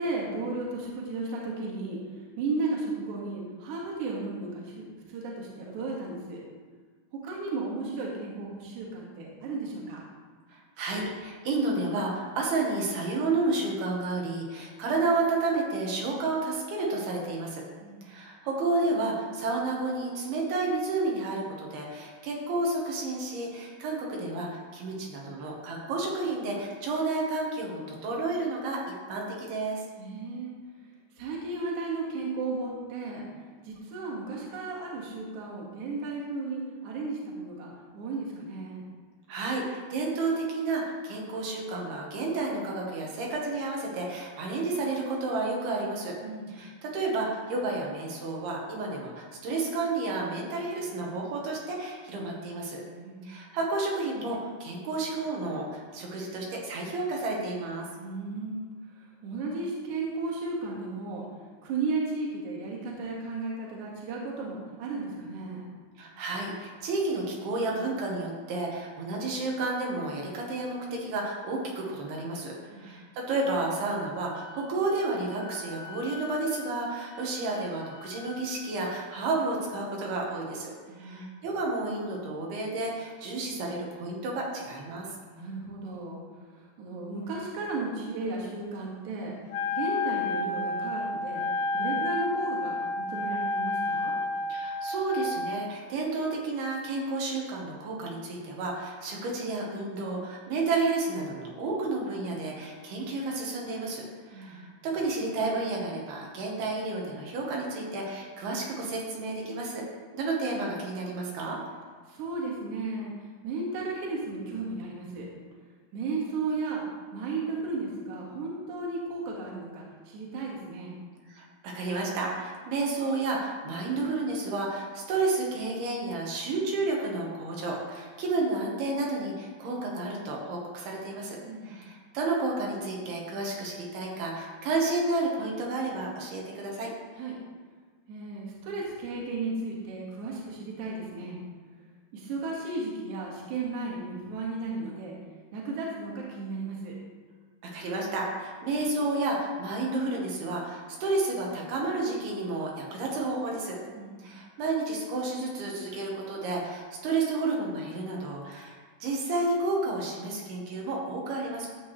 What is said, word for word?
で、同僚と食事をした時に、みんなが食後にハーブティーを飲むのが普通だとして驚いたんです。他にも面白い健康習慣ってあるんでしょうか？はい。インドでは朝に白湯を飲む習慣があり、体を温めて消化を助けるとされています。うん。北欧ではサウナ後に冷たい湖に入ることで血行を促進し、韓国ではキムチなどの発酵食品で腸内環境を整えるのが一般的です。へえ。最近話題の健康法って、実は昔からある習慣を現代風にアレンジしたものが多いんですかね？はい。伝統的な健康習慣が現代の科学や生活に合わせてアレンジされることはよくあります。うん。例えば、ヨガや瞑想は今ではストレス管理やメンタルヘルスの方法として広まっています。うん。発酵食品も健康志向の食事として再評価されています。うーん。同じ健康習慣でも、国や地域でやり方や考え方が違うこともあるんですかね？はい。地域の気候や文化によって同じ習慣でもやり方や目的が大きく異なります。うん。例えばサウナは北欧ではリラックスや交流の場ですが、ロシアでは独自の儀式やハーブを使うことが多いです。うん。ヨガもインドと欧米で重視されるポイントが違います。なるほど。あの昔からの知恵や習慣って、現代の医療や科学でどれくらいの効果が認められていますか？そうですね。伝統的な健康習慣の効果については、食事や運動、メンタルヘルスなどの多くの分野で研究が進んでいます。うん。特に知りたい分野があれば、現代医療での評価について詳しくご説明できます。どのテーマが気になりますか？そうですね。メンタルヘルスに興味があります。瞑想やマインドフルネスが本当に効果があるのか知りたいですね。わかりました。瞑想やマインドフルネスはストレス軽減や集中力の向上、気分の安定などに効果があると報告されています。うん。どの効果について詳しく知りたいか、関心のあるポイントがあれば教えてください。はい。えーストレス軽減について詳しく知りたいですね。忙しい時期や試験前に不安になるので、役立つのが気になります。わかりました。瞑想やマインドフルネスはストレスが高まる時期にも役立つ方法です。うん。毎日少しずつ続けることでストレスホルモンが減るなど、実際に効果を示す研究も多くあります。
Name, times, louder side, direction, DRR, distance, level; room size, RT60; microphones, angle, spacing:
voice 1, 0.0-2.0 2.4-6.4 7.1-10.0 17.8-18.1 30.0-30.5 31.2-33.2 33.6-38.8 46.2-46.5 53.0-53.4 58.0-58.7 59.0-61.2 61.6-65.6 72.7-72.9 80.9-81.4 85.3-86.2 86.8-89.3 89.7-91.4 91.7-94.1 104.3-104.7 112.1-113.1 113.4-115.3 115.9-116.8 117.1-120.9 131.4-131.8 137.2-137.4 138.1-141.4 142.1-145.1 145.5-146.9 153.9-154.2, right 3 dB, 55° right, -3 dB, 2.7 m, -34 dB
voice 2, 10.5-17.6 18.0-28.8 29.1-29.8 39.3-46.1 46.5-52.8 53.2-57.8 66.0-85.1 94.5-109.8 110.1-111.6 121.3-131.4 131.6-136.9 147.7-153.7 154.2-158.8 159.0-161.7, right 3 dB, 75° right, -2 dB, 3.3 m, -31 dB
Wind instrument woodwind instrument, 74.1-78.9, left 5 dB, 50° left, 1.3 m, -47 dB
Wind instrument woodwind instrument 2, 89.5-95.7, left 2 dB, 85° left, 2.7 m, -30 dB
12.5 x 8.1 x 3.2 m, 1.5 s
omnidirectional pair, 4.6 m